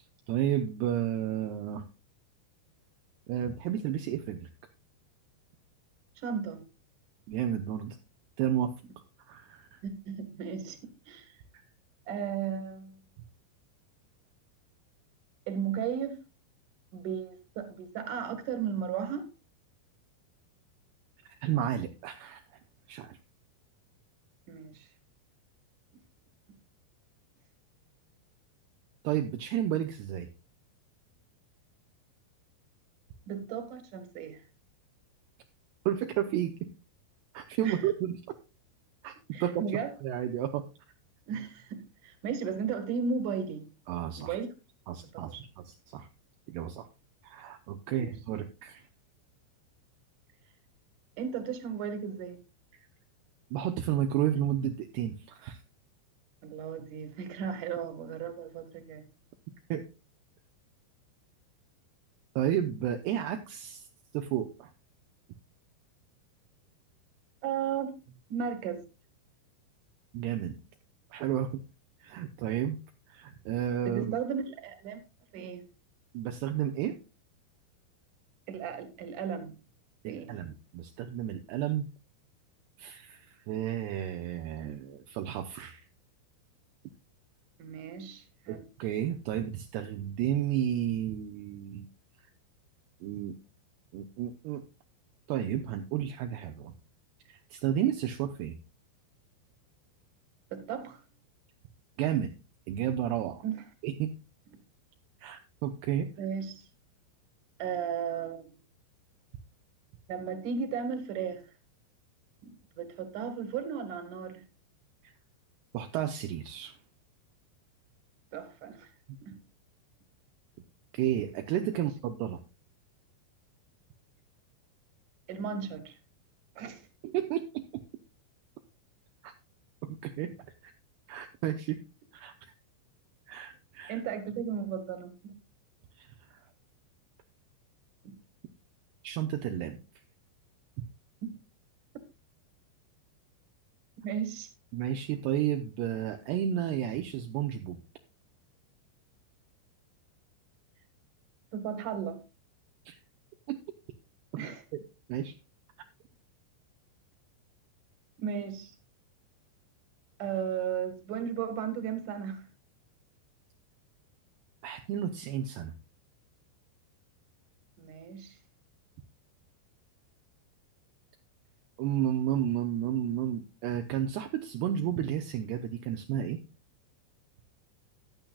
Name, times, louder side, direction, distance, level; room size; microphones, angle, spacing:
voice 1, 0.3-1.8 3.3-4.5 7.3-8.0 8.4-8.7 9.3-9.8 21.4-22.6 22.9-23.2 29.0-30.3 35.9-36.7 37.3-38.4 39.0-39.6 40.0-40.7 43.9-44.4 44.9-46.1 46.5-46.9 47.2-48.8 53.5-55.6 59.7-59.8 62.4-63.9 64.1-64.7 70.1-70.6 71.1-71.6 72.0-72.8 73.1-74.2 76.1-77.0 80.0-81.9 82.8-85.8 88.5-91.9 93.0-93.4 93.9-94.6 95.3-96.7 97.3-98.6 102.0-102.3 102.7-103.4 103.8-104.1 105.2-106.1 115.0-115.1 115.7-116.8 119.1-119.2 120.9-122.4 127.0-127.8 129.2-129.3 129.8-130.3 130.6-130.7 131.1-131.8 132.1-132.3 133.3-134.0 136.0-136.4 139.0-139.8 144.7-147.8 152.9-153.0 153.5-153.6 154.7-154.8 155.1-155.3 164.6-165.7 171.8-176.4, right 10 dB, 80° right, 2.4 m, -32 dB
voice 2, 6.2-6.6 9.8-11.3 12.1-13.0 15.5-16.2 16.9-19.3 24.5-24.9 33.3-34.4 37.6-37.8 39.3-39.9 41.3-43.7 44.2-44.5 45.1-45.4 47.9-48.1 51.2-52.4 56.4-59.1 67.4-67.9 68.3-68.8 73.8-75.0 75.3-75.6 78.5-79.5 80.1-80.3 87.6-88.6 100.5-101.0 103.4-103.6 106.2-106.7 107.6-108.5 110.1-111.4 112.4-114.4 118.3-118.9 119.2-119.4 121.7-121.8 125.3-125.9 126.6-126.8 133.9-135.4 138.0-138.2 141.2-141.3 144.0-144.5 151.5-152.2 154.4-154.6 158.2-158.7 160.2-162.5 167.8-168.4, right 7 dB, 55° right, 2.5 m, -35 dB
14.5 x 10.5 x 2.3 m
omnidirectional pair, 5.6 m